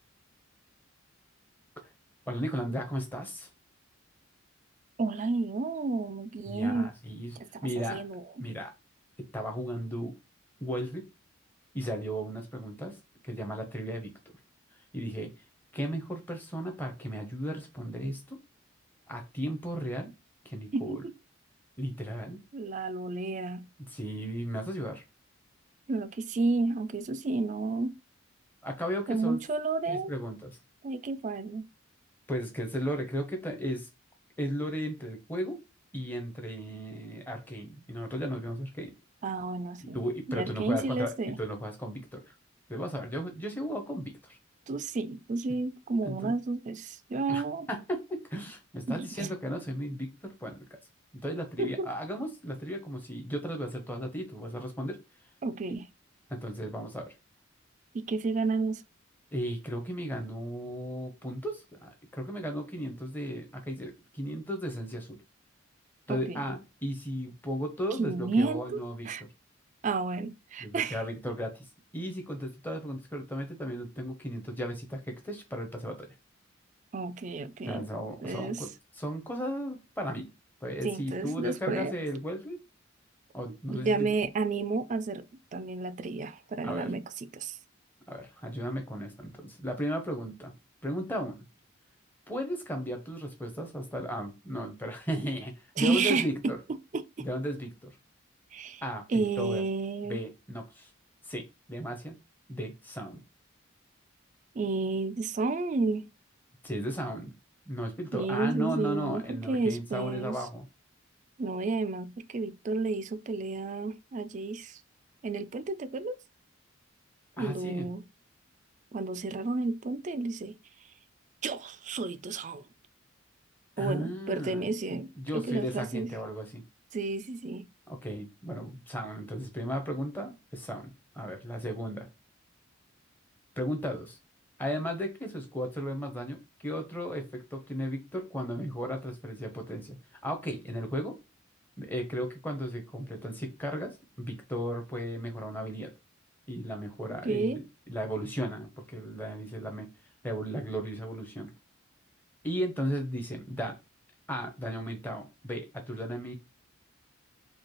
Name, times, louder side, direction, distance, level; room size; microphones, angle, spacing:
voice 1, 2.3-3.5 6.5-8.0 8.4-8.7 9.3-10.1 10.6-11.1 11.7-13.0 13.2-14.1 14.9-15.3 15.7-18.4 19.1-20.1 20.4-21.0 21.8-22.4 23.8-25.0 28.6-29.4 29.9-30.6 32.3-33.9 34.4-35.6 35.9-38.9 39.8-42.3 42.7-44.4 46.0-46.4 47.3-47.4 47.7-50.1 50.4-50.6 51.1-55.0 56.3-57.1 59.3-65.2 66.1-69.3 70.6-71.6 71.9-76.1 77.6-80.3 80.6-82.6 83.3-84.1 86.6-86.9 88.1-90.5 90.8-91.4 92.3-96.6 97.2-98.0 98.8-99.6 100.0-100.9 101.2-102.1 102.5-103.2 106.6-107.3 107.7-110.6 117.4-117.9 123.8-126.6 127.9-130.9 131.1-132.1 133.6-134.2 134.6-140.0 140.2-141.2 141.8-145.9 146.5-149.9 150.2-151.5 152.4-153.7 154.3-156.3, equal, 10° left, 0.8 m, -35 dB
voice 2, 5.0-6.9 7.5-8.4 20.7-21.1 22.5-23.6 25.9-28.0 29.1-30.1 30.8-31.6 39.2-40.0 40.3-41.4 44.7-47.7 48.9-49.3 51.6-51.9 55.4-55.9 57.9-58.8 66.1-66.4 68.0-68.8 69.1-69.2 69.8-71.0 76.9-77.9 78.2-78.7 80.8-81.9 83.7-85.2 85.5-87.0 87.3-87.6 95.8-96.6 96.9-97.3 98.5-98.8 99.1-100.2 104.6-106.0 108.1-110.4 111.4-114.8 115.2-116.2 117.4-118.0 118.9-120.6 121.4-122.6 123.8-126.1 126.9-127.7 147.2-147.6, right 3 dB, 35° right, 0.3 m, -31 dB
5.0 x 2.3 x 3.0 m
head